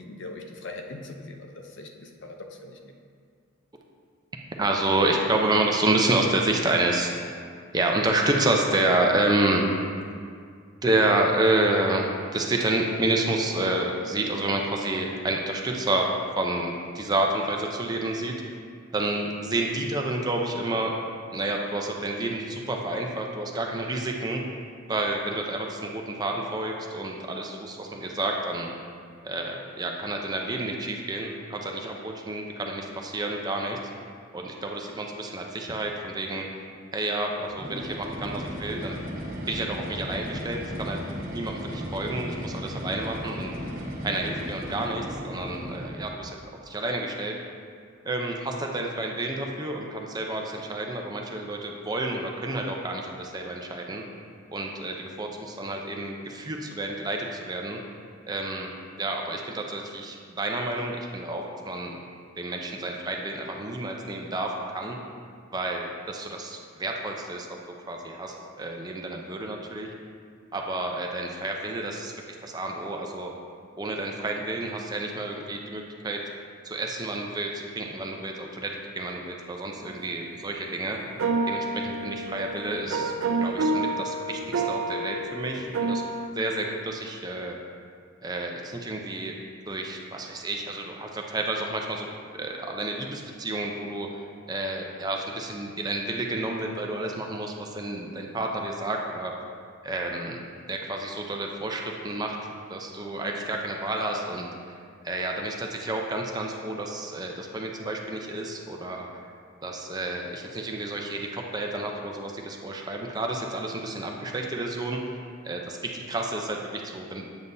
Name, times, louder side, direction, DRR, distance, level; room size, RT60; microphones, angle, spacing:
voice 1, 0.0-3.0, left 2 dB, 60° left, 3 dB, 0.6 m, -41 dB
voice 2, 4.6-7.1 7.7-9.7 10.8-16.1 16.4-18.3 18.9-20.9 21.3-24.4 24.9-28.7 29.2-33.8 34.3-36.5 36.9-39.0 39.5-41.0 41.3-43.5 44.0-46.4 46.7-47.4 48.1-54.0 54.5-57.8 58.3-58.7 59.0-62.0 62.4-65.0 65.5-67.5 67.9-69.9 70.5-72.1 72.4-73.3 73.8-76.2 76.6-78.7 78.9-81.0 81.5-83.1 83.4-86.0 86.4-87.6 88.2-89.3 89.7-92.1 92.3-94.1 94.5-99.3 99.8-100.4 100.7-102.4 102.7-104.5 105.0-109.1 109.6-115.0 115.4-117.3, right 2 dB, 20° right, 1 dB, 0.5 m, -29 dB
sound 1, 37.5-46.2, equal, 45° right, 1.0 m, -35 dB
sound 2, 81.1-86.3, right 3 dB, 80° right, 0.5 m, -28 dB
8.0 x 7.3 x 2.7 m, 2.2 s
head